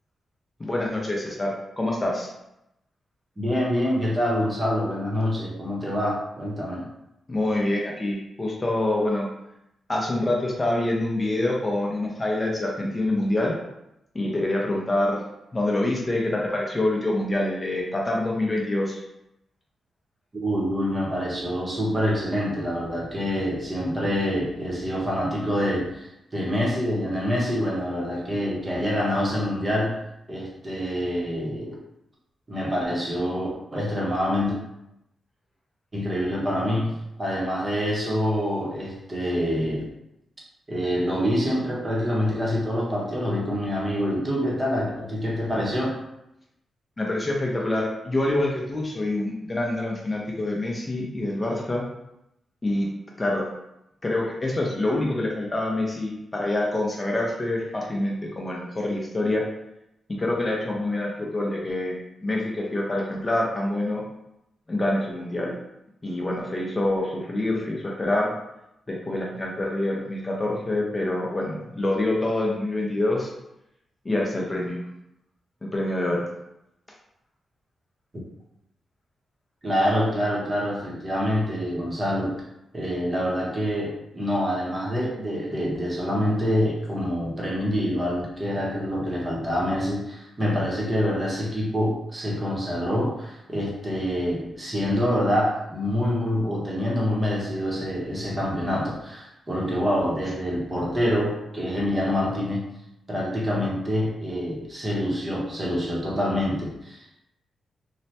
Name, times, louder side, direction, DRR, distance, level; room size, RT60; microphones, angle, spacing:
voice 1, 0.6-2.3 7.3-9.3 9.9-13.6 14.1-15.2 15.5-19.0 47.0-51.8 52.6-52.9 53.2-53.5 54.0-59.5 60.2-64.0 64.7-65.5 66.0-68.3 68.9-73.3 74.0-74.8 75.6-76.3, left 1 dB, 20° left, -2 dB, 0.5 m, -26 dB
voice 2, 3.4-6.8 20.3-30.0 30.3-31.8 32.5-34.6 35.9-39.9 40.7-46.0 79.6-82.4 82.7-102.6 103.1-107.2, equal, 25° right, -3 dB, 0.7 m, -26 dB
3.1 x 2.0 x 2.7 m, 0.85 s
wide cardioid pair, 120°, 0 cm